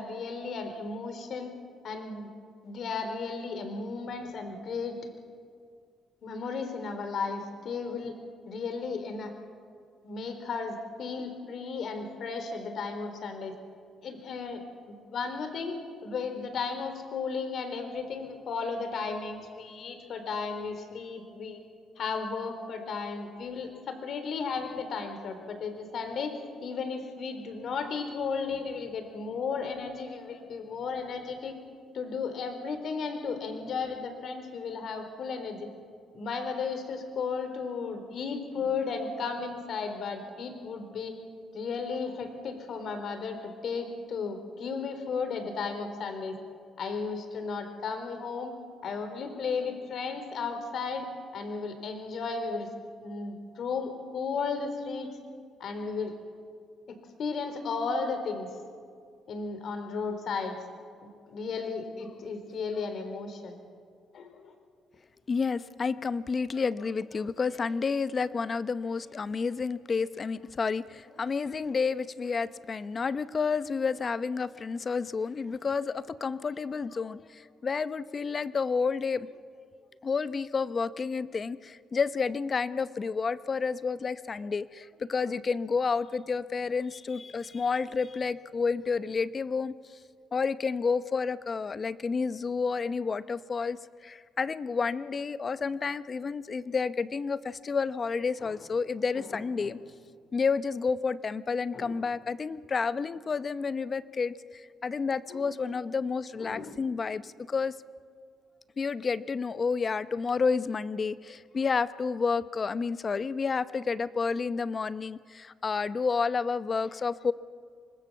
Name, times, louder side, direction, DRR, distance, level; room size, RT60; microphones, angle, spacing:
voice 1, 0.0-1.5 1.8-2.3 2.6-5.0 6.2-8.1 8.5-9.3 10.0-13.5 14.0-14.6 14.9-15.8 16.0-21.6 22.0-26.3 26.6-31.5 31.9-35.7 36.1-41.1 41.5-46.4 46.8-48.5 48.8-51.1 51.3-52.7 53.0-55.1 55.6-56.1 56.9-58.5 59.3-60.6 61.3-63.6 64.1-64.5 98.4-98.6 99.2-99.7 101.7-102.0 105.3-105.7 106.4-106.8, left 5 dB, 65° left, 7 dB, 3.7 m, -34 dB
voice 2, 65.3-79.3 79.6-79.7 80.0-90.0 90.3-99.8 100.3-107.7 108.8-117.3, left 5 dB, 40° left, 15 dB, 0.8 m, -30 dB
25.0 x 20.0 x 7.3 m, 2.2 s
cardioid pair, 90°, 0 cm